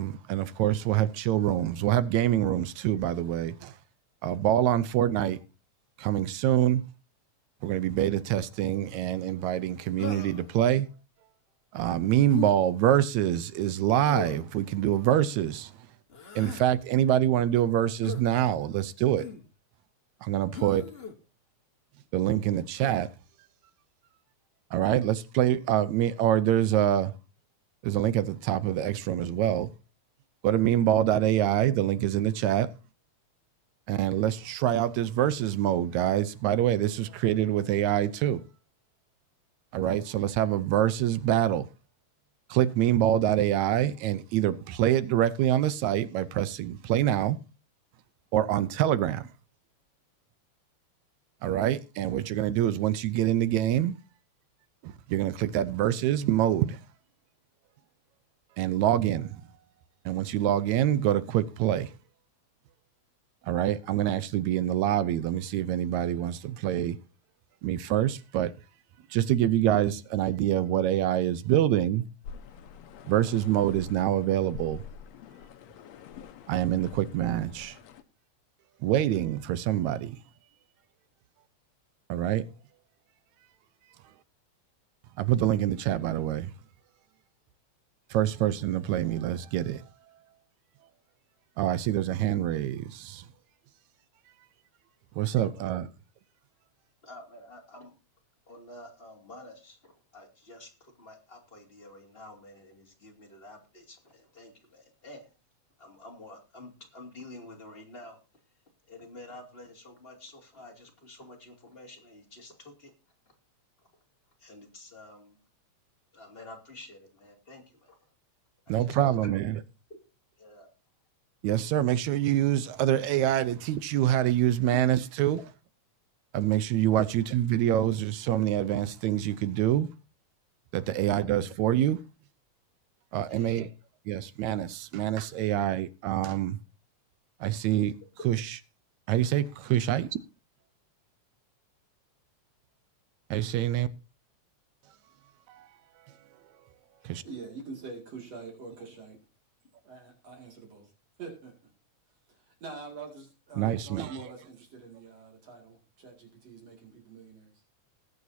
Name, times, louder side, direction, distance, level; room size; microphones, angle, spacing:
voice 1, 0.0-3.7 4.2-5.4 6.0-6.8 7.6-10.9 11.7-15.7 16.4-19.3 20.2-20.9 22.1-23.1 24.7-27.1 27.8-29.7 30.4-32.7 33.9-38.4 39.7-41.7 42.5-47.4 48.3-49.3 51.4-54.0 54.8-56.8 58.6-59.4 60.1-61.9 63.4-67.0 67.6-68.5 69.1-72.1 73.1-74.8 76.5-77.8 78.8-80.2 82.1-82.5 85.2-86.5 88.1-89.8 91.6-93.3 95.2-95.9 118.7-119.5 121.4-125.4 126.3-129.9 130.7-132.0 133.1-133.7 134.1-136.6 137.4-137.9 138.3-138.4 139.1-140.1 143.3-143.9 145.5-145.7 147.0-147.2 153.6-154.2, right 12 dB, 80° right, 2.0 m, -25 dB
Human voice, 10.0-10.5 12.3-12.6 14.0-14.5 16.1-16.7 18.0-18.2 19.2-19.5 20.5-21.1 22.8-23.0, left 7 dB, 50° left, 0.7 m, -38 dB
sound 1, 72.2-78.0, left 6 dB, 70° left, 2.0 m, -46 dB
voice 2, 97.0-98.0 98.5-105.3 105.8-108.2 108.9-112.9 113.8-113.9 114.4-115.4 116.1-118.1 118.7-119.3 119.9-120.0 120.4-120.7 133.3-133.6, left 1 dB, 20° left, 2.9 m, -49 dB
voice 3, 147.2-149.2 149.8-150.9 151.2-151.7 152.3-157.6, right 4 dB, 60° right, 3.5 m, -45 dB
20.5 x 8.2 x 2.7 m
omnidirectional pair, 3.3 m